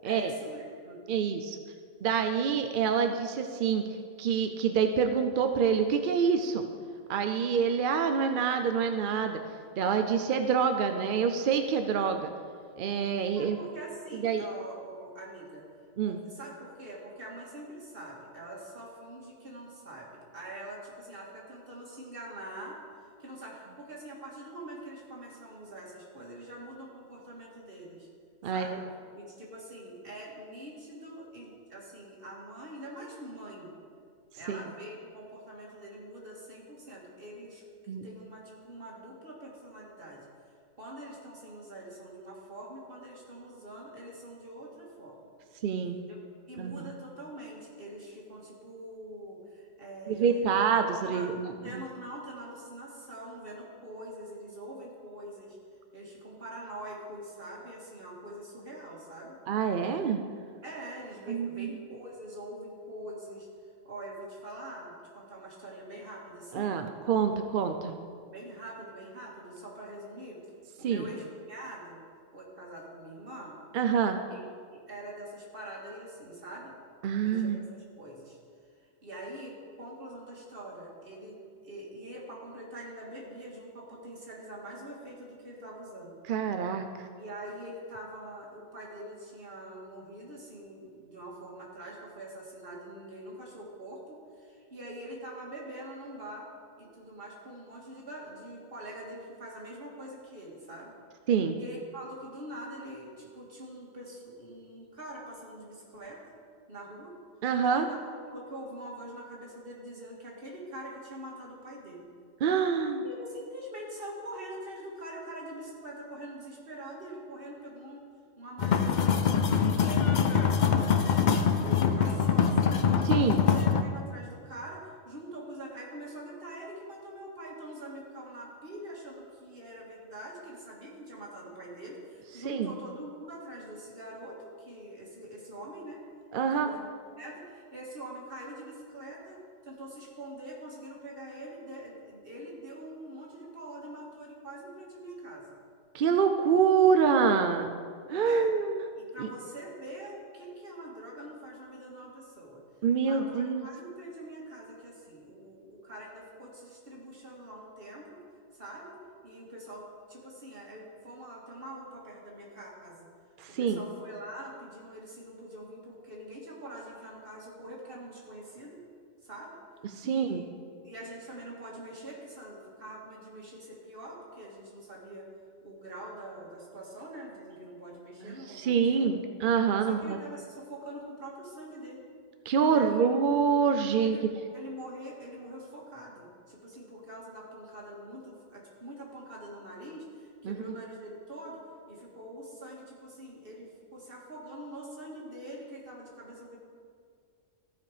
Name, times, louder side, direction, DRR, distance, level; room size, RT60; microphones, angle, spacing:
voice 1, 0.0-1.0 13.3-15.7 16.1-28.1 28.5-28.8 29.1-33.7 34.4-40.3 40.8-45.3 45.8-46.2 46.5-50.5 51.0-51.3 51.6-55.6 55.9-59.4 60.6-63.5 63.8-66.8 68.2-70.4 70.8-72.0 72.3-73.6 74.3-74.5 74.7-76.7 77.2-77.5 78.0-78.4 79.0-81.4 81.6-86.2 87.2-96.5 96.8-100.9 101.6-106.4 106.7-107.1 107.6-108.0 108.3-112.1 113.0-118.0 118.4-121.2 121.5-122.8 123.5-136.0 136.5-136.9 137.2-145.6 148.2-148.5 149.0-152.6 153.0-158.2 158.5-159.0 159.2-163.1 163.6-168.8 169.2-169.5 170.0-175.3 175.6-179.1 179.8-182.1 182.6-183.0 184.0-191.6 191.9-196.6, right 1 dB, 45° right, -3 dB, 2.2 m, -44 dB
voice 2, 1.1-1.6 2.0-3.8 4.2-6.6 7.1-9.4 9.8-12.3 12.8-13.6 14.1-14.5 16.0-16.2 28.4-28.8 34.5-34.6 37.9-38.0 45.6-46.0 46.6-46.9 50.1-51.5 59.5-60.2 61.3-61.8 66.5-67.9 70.8-71.1 73.7-74.2 77.0-77.6 86.3-87.1 101.3-101.6 107.4-107.9 112.4-113.0 123.1-123.4 132.4-132.7 136.3-136.7 145.9-147.7 148.1-148.8 149.2-149.3 152.8-153.7 163.4-163.8 169.9-170.4 178.2-180.2 182.5-184.2 190.4-190.6, right 6 dB, 60° right, 7 dB, 0.5 m, -26 dB
Marrakesh Ambient loop, 118.6-123.8, left 6 dB, 55° left, 0.5 m, -24 dB
14.5 x 5.1 x 5.0 m, 2.1 s
omnidirectional pair, 1.3 m